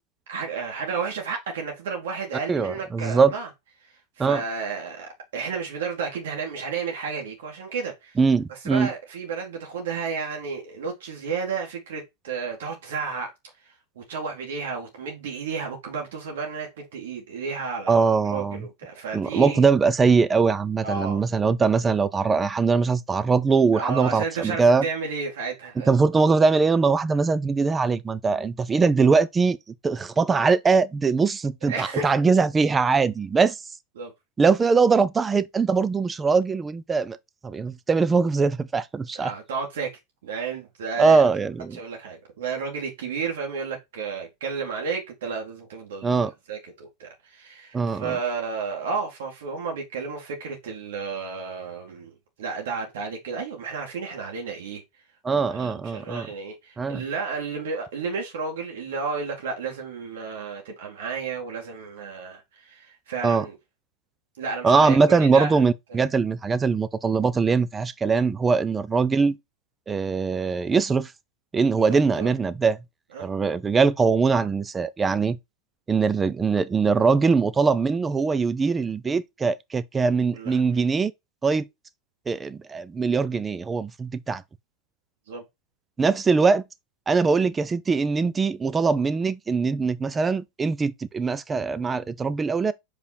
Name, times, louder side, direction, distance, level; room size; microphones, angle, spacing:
voice 1, 0.3-3.5 3.8-8.2 8.5-13.3 13.6-19.7 20.8-21.2 23.7-25.9 31.6-32.1 34.0-34.1 39.1-39.9 40.2-41.2 41.7-54.8 55.3-63.5 64.4-65.6 65.9-66.0 71.8-72.3 73.1-73.3 80.3-80.6 85.3-85.4, right 5 dB, 70° right, 2.3 m, -32 dB
voice 2, 2.5-3.3 4.2-4.4 8.2-8.9 17.9-18.6 19.1-24.8 25.9-29.6 29.8-33.6 34.4-37.2 37.4-39.3 41.0-41.8 46.0-46.3 47.7-48.2 55.2-56.3 56.8-57.0 63.2-63.5 64.6-69.4 69.9-71.1 71.5-72.8 73.2-75.4 75.9-81.1 81.4-81.6 82.3-84.4 86.0-86.6 87.1-92.7, right 4 dB, 20° right, 0.7 m, -22 dB
5.2 x 4.2 x 4.3 m
hypercardioid pair, 90°, 0 cm